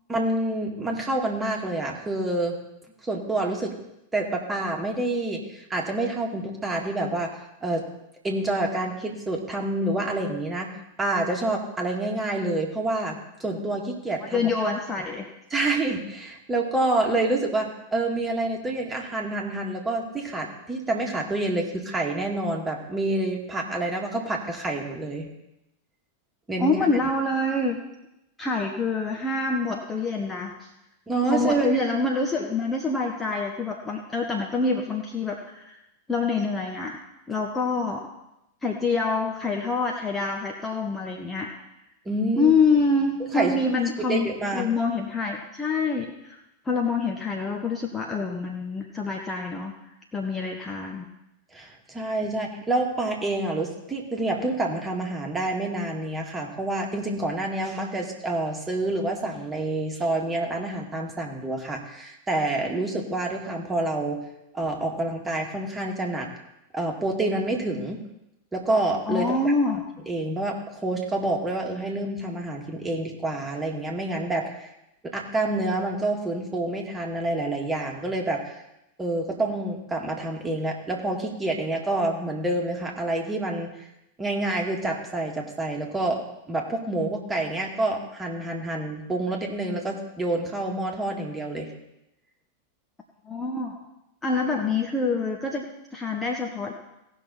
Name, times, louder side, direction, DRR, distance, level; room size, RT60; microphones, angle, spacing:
voice 1, 0.1-2.6 3.0-3.8 4.1-7.8 8.2-10.7 11.0-14.5 15.5-25.3 26.5-26.8 31.1-31.8 42.1-42.5 43.3-43.5 44.1-44.7 51.5-64.2 64.5-66.3 66.7-68.0 68.5-69.5 70.1-74.7 75.0-78.6 79.0-83.7 84.2-91.7, right 2 dB, 15° right, 0 dB, 2.2 m, -28 dB
voice 2, 14.2-15.3 26.6-27.8 28.4-30.7 31.3-35.8 36.1-37.0 37.3-38.1 38.6-41.5 42.4-46.4 46.6-49.7 50.1-51.1 69.1-69.8 93.2-93.8 94.2-96.7, left 3 dB, 15° left, 1 dB, 1.2 m, -26 dB
17.5 x 6.1 x 4.2 m, 0.88 s
figure-of-eight pair, 90°, 0 cm